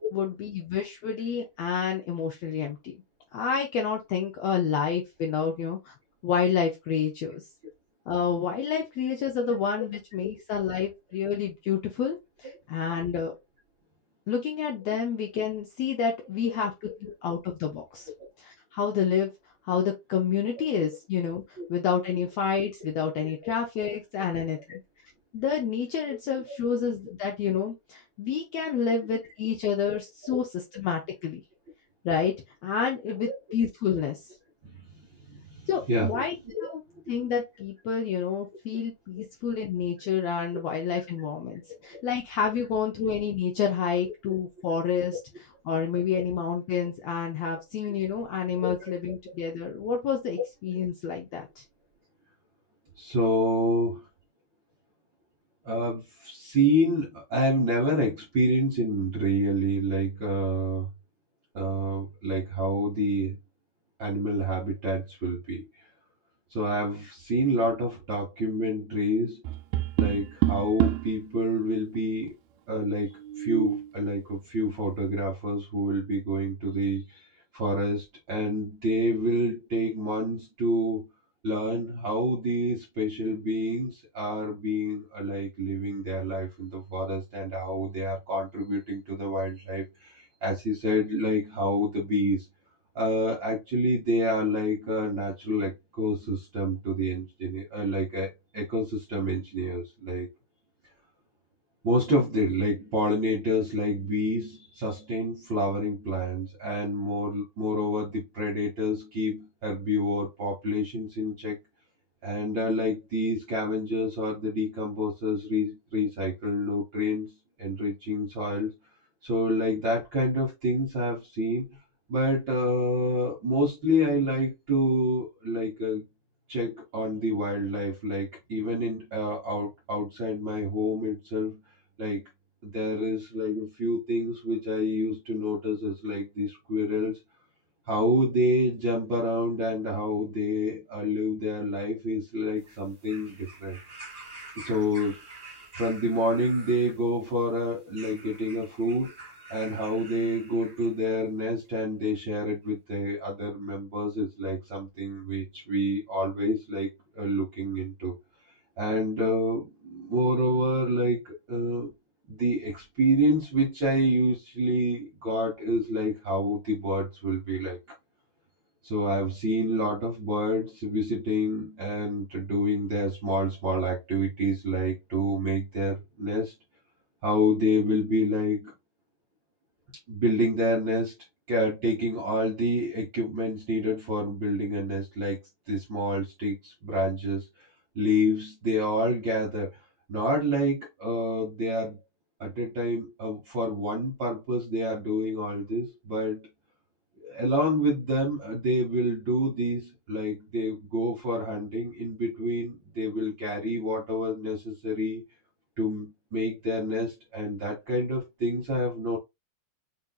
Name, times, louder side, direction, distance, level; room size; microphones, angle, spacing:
voice 1, 0.1-2.9 3.3-5.9 6.2-7.4 8.1-13.3 14.3-16.7 17.0-18.1 18.4-19.3 19.7-24.8 25.3-30.5 30.7-31.4 32.0-32.3 32.6-34.2 35.7-36.8 37.1-45.2 45.6-51.6, left 7 dB, 80° left, 1.5 m, -29 dB
voice 2, 35.2-36.2 36.5-36.7 48.6-48.7 53.0-54.1 55.6-60.9 61.5-63.4 64.0-65.6 66.5-69.4 70.0-72.3 72.7-77.3 77.5-81.1 81.4-92.4 92.9-100.3 101.8-111.6 112.2-118.8 119.2-121.7 122.1-126.0 126.5-131.6 132.0-132.3 132.6-137.2 137.9-143.8 144.6-145.2 145.7-149.1 149.5-158.2 158.8-161.9 162.3-167.8 168.8-176.5 177.2-178.7 180.1-181.1 181.5-185.4 185.7-187.5 187.9-189.7 190.1-192.0 192.4-196.5 197.2-205.2 205.8-209.2, equal, 60° right, 1.2 m, -28 dB
Tap, 69.4-71.2 73.2-73.9, right 14 dB, 85° right, 1.5 m, -27 dB
sound 1, 142.6-151.2 152.1-152.2, right 2 dB, 15° right, 1.5 m, -47 dB
6.7 x 2.6 x 2.3 m
omnidirectional pair, 3.6 m